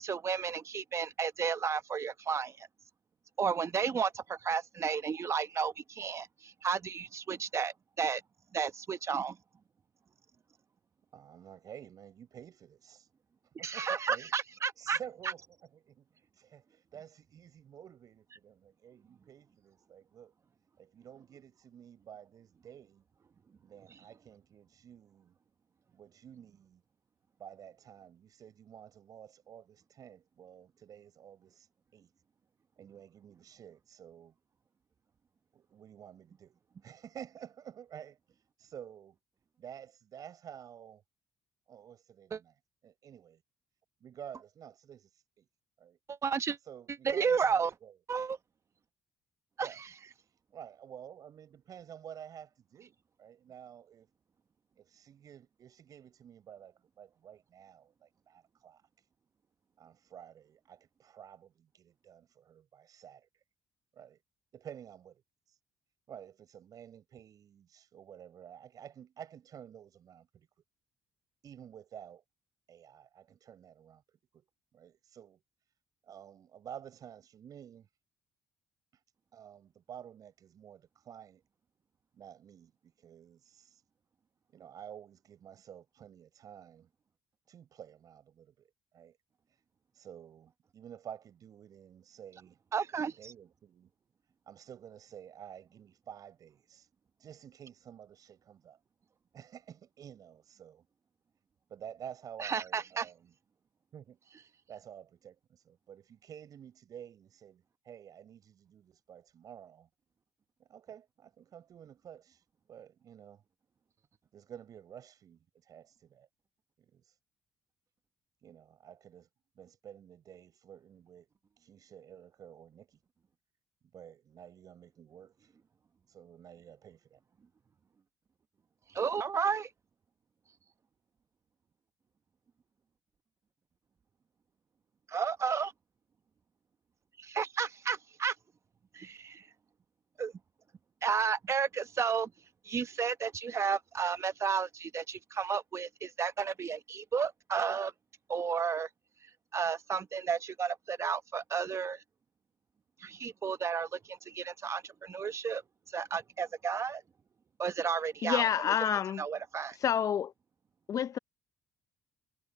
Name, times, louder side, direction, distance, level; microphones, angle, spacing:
voice 1, 0.0-2.7 3.4-8.2 8.5-9.4 13.6-15.0 42.3-42.4 46.1-46.6 47.0-47.7 48.1-48.4 49.6-49.9 92.7-93.1 102.4-103.1 128.9-129.7 135.1-135.7 137.2-138.3 138.9-139.4 140.2-140.3 141.0-142.3 142.6-147.9 148.3-148.9 149.5-152.0 153.0-155.6 155.9-157.0 157.6-158.5 159.2-159.8, right 6 dB, 40° right, 1.1 m, -32 dB
voice 2, 11.1-13.1 13.6-14.3 14.8-20.3 20.8-23.0 23.6-25.4 25.9-26.8 27.4-32.1 32.8-34.3 35.5-39.2 39.6-41.0 41.7-42.5 42.8-43.4 44.0-45.5 45.8-46.0 46.6-48.0 49.6-49.8 50.2-54.1 54.8-59.0 59.8-63.4 63.9-64.2 64.5-65.6 66.1-70.5 71.4-72.2 72.7-74.4 74.7-75.4 76.0-77.9 78.9-79.0 79.3-81.4 82.1-83.8 84.5-86.9 87.5-89.2 89.5-89.6 89.9-92.6 93.0-93.9 94.5-96.9 97.2-98.8 99.3-100.8 101.7-103.3 103.9-109.9 110.6-113.4 114.3-116.3 116.8-117.2 118.4-119.3 119.5-121.3 121.6-123.0 123.9-125.6 126.1-127.2, right 9 dB, 55° right, 6.5 m, -51 dB
voice 3, 158.2-159.2 159.8-160.3 160.9-161.2, left 8 dB, 50° left, 0.7 m, -28 dB
hypercardioid pair, 50°, 7 cm